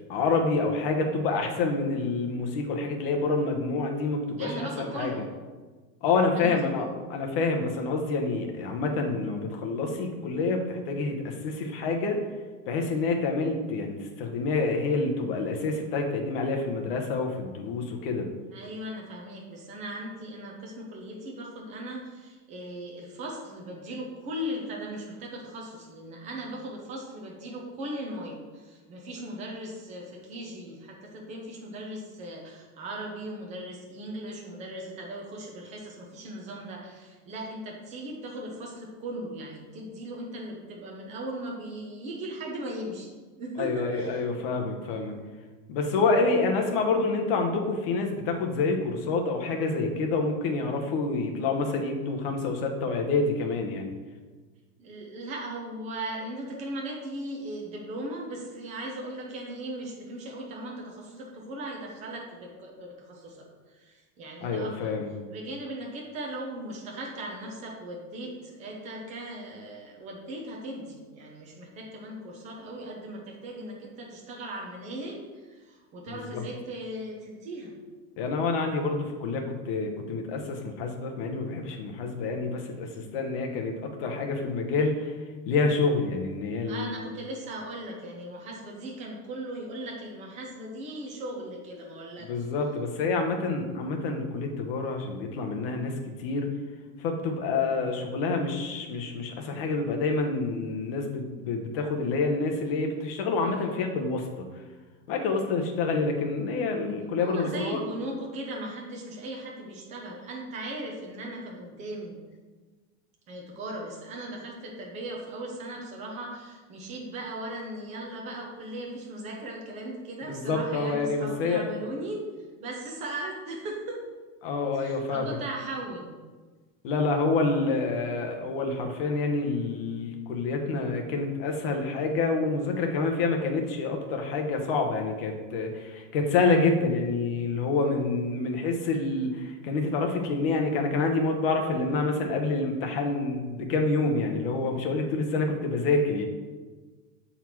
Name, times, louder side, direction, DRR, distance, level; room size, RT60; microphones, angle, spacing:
voice 1, 0.1-5.1 6.0-12.2 12.7-18.3 43.6-45.1 45.7-53.9 64.4-65.1 76.1-76.4 78.2-85.1 85.5-87.0 92.2-95.9 96.2-96.5 97.0-104.5 105.1-107.8 120.3-121.6 124.4-125.3 126.8-146.2, left 3 dB, 45° left, 3 dB, 1.0 m, -27 dB
voice 2, 4.4-5.3 6.4-6.9 18.5-44.5 54.8-65.0 65.3-77.8 86.6-92.3 103.4-103.8 107.2-112.2 113.3-122.2 122.6-124.0 124.7-126.1, right 1 dB, 15° right, -1 dB, 0.8 m, -38 dB
7.1 x 4.2 x 4.5 m, 1.3 s
supercardioid pair, 180°, 40 cm